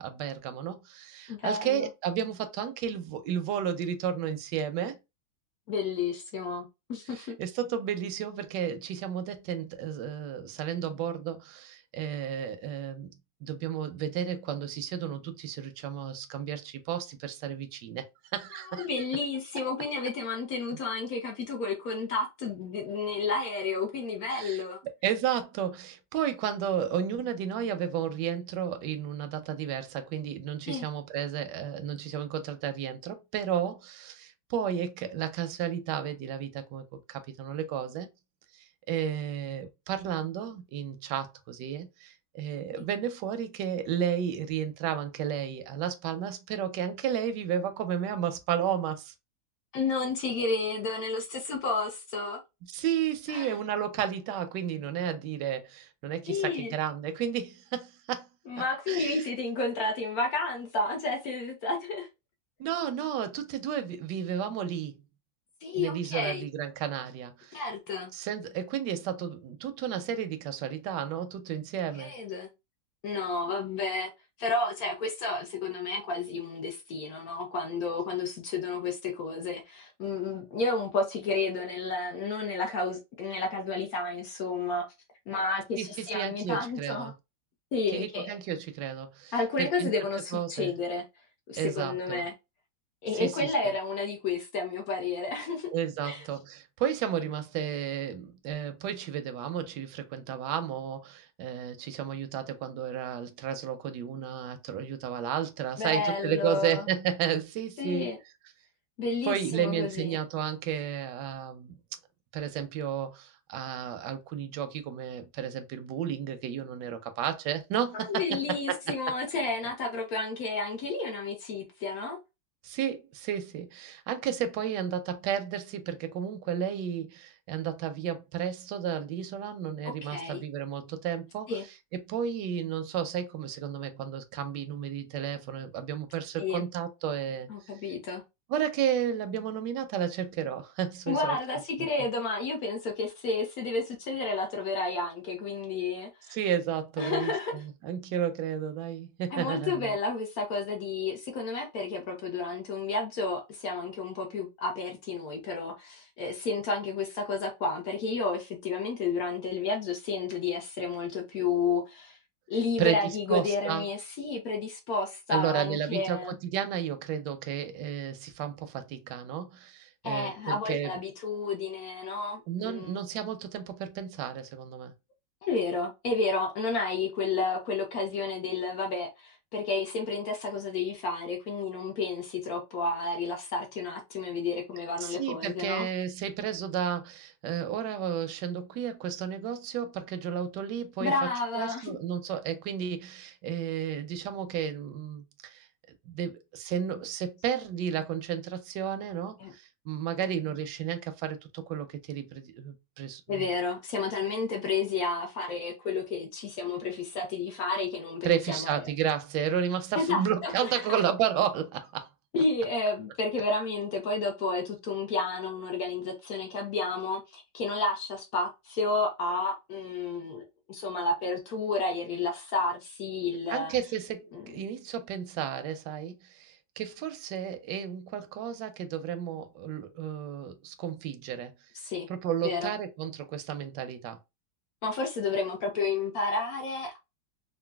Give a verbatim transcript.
a Bergamo, no, al Bello. che abbiamo fatto anche il vo il volo di ritorno insieme. Bellissimo. È stato bellissimo perché ci siamo dette nt s uhm, salendo a bordo, ehm, ehm, dobbiamo vedere quando si siedono tutti se riusciamo a scambiarci i posti per stare vicine. Ah, bellissimo, quindi avete mantenuto anche, capito, quel contatto d nell'aereo, quindi bello. E esatto. Poi quando ognuna di noi aveva un rientro in una data diversa, quindi non ci Sì. siamo prese ehm, non ci siamo incontrate al rientro, però poi è c la casualità, vedi la vita come co capitano le cose, ehm, parlando in chat così, ehm, Sì. venne fuori che lei rientrava anche lei a Las Palmas, però che anche lei viveva come me a Maspalomas. Non ci credo, nello stesso posto? Sì, sì, è una località, quindi non è a dire non è chissà che Sì. grande, quindi Ma quindi vi siete incontrati in vacanza? ceh siete state No, no, tutte e due vi vivevamo lì, Sì, nell'isola di okay. Gran Canaria. Certo. Senz e quindi è stato tutta una serie di casualità, no, tutto Ci insieme. credo. No, vabbè, però ceh questo secondo me è quasi un destino, no, quando quando succedono queste cose. Mhmm, io un po' ci credo nel non nella caus nella casualità insomma, ma che Sì, ci sì, sì, sia ogni anch'io ci tanto credo. Ti sì, dico che che anch'io ci credo, alcune perché cose in devono certe cose succedere, secondo esatto. me. E Sì, e sì, quella sì. era una di queste a mio parere. Esatto. Poi siamo rimaste mhmm, ehm, poi ci vedevamo, ci frequentavamo, ehm, ci siamo aiutate quando era il trasloco di una tro aiutava l'altra, sai tutte le cose Bello. sì, sì. Sì, Poi lei bellissimo mi ha così. insegnato anche a mhmm, per esempio a alcuni giochi come per esempio il bowling che io non ero capace, no? Ah, bellissimo, ceh è nata proprio anche anche lì un'amicizia, no? Sì, sì, sì. Anche se poi è andata a perdersi perché comunque lei è andata via presto dall'isola, non è rimasta a Okay. vivere molto tempo Sì. e poi non so, sai come secondo me quando scambi i numeri di telefono e abbiamo perso il Sì, contatto e ho capito. ora che l'abbiamo nominata la cercherò su Isola of Guarda, ci Capricorn. credo, ma io penso che se se deve succedere la troverai anche, quindi Sì, esatto, bravissima. Anch'io lo credo, dai. È molto bella questa cosa di secondo me perché proprio durante un viaggio siamo anche un po' più aperti noi però, ehm, sento anche questa cosa qua, perché io effettivamente durante il viaggio sento di essere molto più libera di Predisposta? godermi sì, predisposta Allora nella vita anche quotidiana io credo che, ehm, si fa un po' fatica, no, ehm, Eh, a volte perché l'abitudine, no, non mh. non si ha molto tempo per pensare secondo me. È vero, è vero, non hai quel quell'occasione del vabbè, perché hai sempre in testa cosa devi fare, quindi non pensi troppo a rilassarti un attimo e vedere come vanno le Sì, cose, no? perché sei preso da, ehm: "Ora scendo qui a questo negozio, parcheggio l'auto lì, poi faccio Brava. questo", non so e quindi, ehm, diciamo che, mhmm, de se no se perdi la concentrazione, no, Eh. magari non riesci neanche a fare tutto quello che ti eri predi uhm, pres È mhmm vero, siamo talmente presi a fare quello che ci siamo prefissati di fare che non pensiamo Prefissati, a grazie, ero rimasta f Esatto. bloccata con la parola. Sì, ehm, perché veramente poi dopo è tutto un piano, un'organizzazione che abbiamo che non lascia spazio a, mhmm, insomma l'apertura, il rilassarsi, il Anche se se c mhmm inizio a pensare, sai, che forse è un qualcosa che dovremmo l uhm, sconfiggere, Sì, proprio vero. lottare contro questa mentalità. Ma forse dovremmo proprio imparare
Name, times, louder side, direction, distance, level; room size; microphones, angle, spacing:
voice 1, 0.0-5.0 7.1-13.1 13.4-18.0 18.3-18.9 24.3-38.1 38.5-49.1 52.7-58.3 58.9-59.3 62.6-65.0 65.7-67.6 68.1-72.1 85.7-87.1 87.9-89.9 90.3-90.7 91.6-92.2 93.1-93.7 95.7-108.1 109.2-111.8 112.3-118.4 118.7-118.9 122.6-131.5 132.1-137.5 138.5-141.6 146.3-150.0 162.8-163.9 165.3-171.0 172.5-174.9 185.0-191.1 191.5-195.7 196.1-203.5 208.2-212.1 223.5-231.5 232.1-234.2, right 9 dB, 75° right, 1.1 m, -32 dB
voice 2, 1.3-1.9 5.7-7.4 18.7-24.8 30.7-30.8 49.7-52.4 53.3-53.5 56.3-56.7 58.5-62.1 65.6-66.4 67.5-68.1 72.0-72.5 73.0-74.1 74.4-84.9 85.3-87.1 87.7-88.3 89.3-91.0 91.5-92.3 93.0-95.7 96.0-96.2 105.8-106.8 107.8-108.2 109.0-110.2 117.9-122.2 129.8-130.4 131.5-131.6 136.4-136.6 137.5-138.2 141.1-146.4 147.0-147.5 149.3-162.2 162.5-166.4 170.0-173.0 175.4-185.9 191.0-191.9 199.4-199.5 200.2-200.3 203.3-208.8 209.9-211.0 212.3-220.4 220.7-223.7 224.3-224.4 231.8-232.1 232.4-232.7 234.8-237.0, left 3 dB, 70° left, 0.9 m, -31 dB
3.8 x 2.2 x 2.2 m
omnidirectional pair, 2.2 m